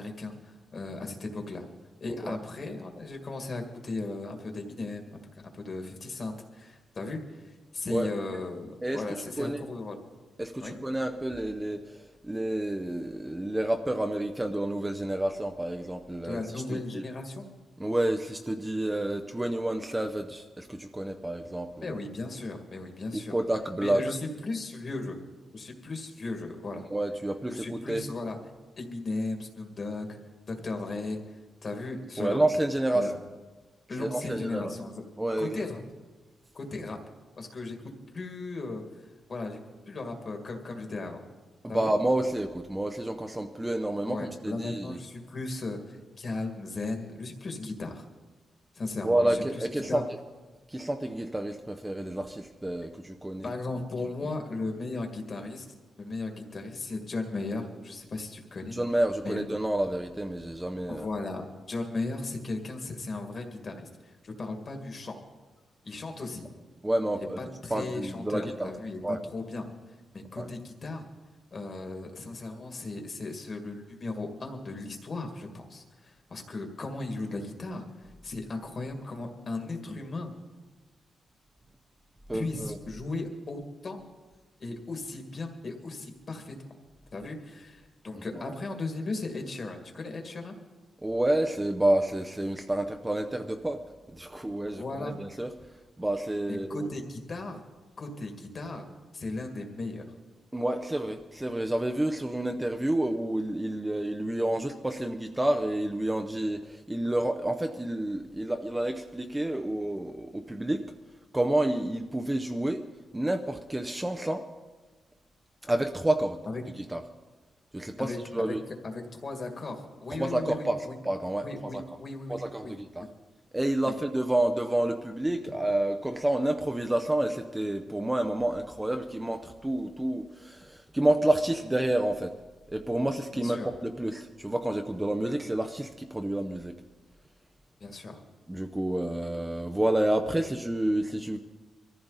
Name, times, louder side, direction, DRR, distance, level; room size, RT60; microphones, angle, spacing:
voice 1, 0.0-1.7 2.0-7.2 7.7-10.0 10.6-10.8 16.2-17.5 21.8-23.4 23.8-25.2 25.5-26.8 27.5-28.4 28.8-30.2 30.5-31.2 31.6-32.4 32.9-33.1 33.9-35.0 35.4-35.8 36.5-37.0 37.4-38.8 39.3-39.6 39.9-41.2 41.7-41.9 44.1-48.1 48.7-50.0 53.4-55.7 56.0-58.8 59.2-59.4 60.9-65.2 65.8-66.5 67.2-69.7 70.1-71.1 71.5-77.8 78.2-80.3 82.3-84.1 84.6-86.6 87.1-90.6 94.7-95.1 96.5-97.6 98.0-98.9 99.1-100.0 116.5-116.6 118.0-118.6 118.8-121.0 121.4-122.4 122.6-123.1 123.8-123.9 133.3-133.7 137.8-138.2, left 3 dB, 35° left, 4 dB, 2.0 m, -36 dB
voice 2, 10.4-16.4 16.7-17.0 17.8-22.0 23.1-24.0 26.9-28.1 32.2-33.1 34.0-34.7 35.2-35.6 41.6-45.0 49.0-50.2 50.7-53.5 54.2-54.3 58.7-61.1 66.8-67.4 67.7-68.7 69.0-69.2 70.4-70.5 82.3-82.8 88.1-88.2 91.0-93.8 94.1-95.5 96.0-96.9 100.5-110.9 111.3-112.9 113.1-114.5 115.6-116.4 116.8-117.0 117.7-118.6 120.1-121.8 122.3-123.1 123.5-132.3 132.7-136.7 138.5-141.4, right 1 dB, 10° right, 6 dB, 0.6 m, -29 dB
23.5 x 14.5 x 4.0 m, 1.3 s
wide cardioid pair, 160°, 0 cm